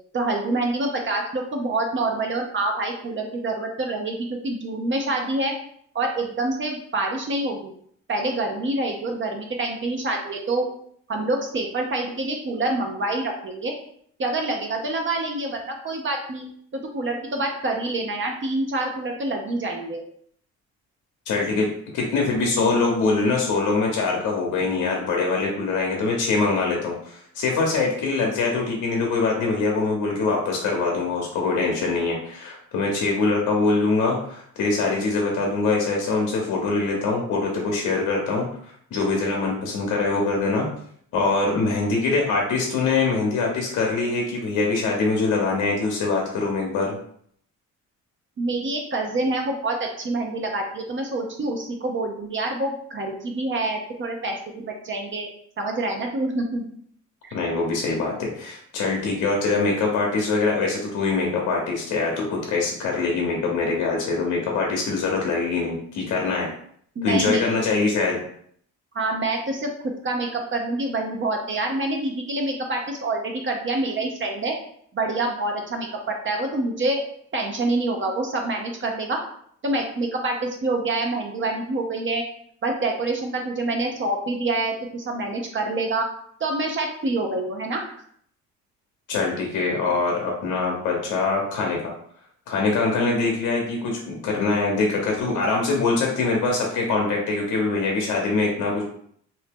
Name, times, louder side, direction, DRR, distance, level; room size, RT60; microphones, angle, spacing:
voice 1, 0.1-5.5 5.9-7.7 8.1-10.7 11.1-13.7 14.2-16.4 16.7-20.0 48.4-55.3 55.6-56.6 57.2-57.3 67.0-67.4 68.9-69.7 70.0-74.6 74.9-77.0 77.3-79.2 79.6-82.2 82.6-86.1 86.4-87.8, right 2 dB, 40° right, 2 dB, 0.7 m, -26 dB
voice 2, 21.3-21.7 21.9-40.7 41.1-47.0 57.3-66.5 67.0-68.2 89.1-91.9 92.5-98.8, left 3 dB, 85° left, 0 dB, 0.9 m, -23 dB
2.8 x 2.8 x 3.5 m, 0.64 s
cardioid pair, 90°, 30 cm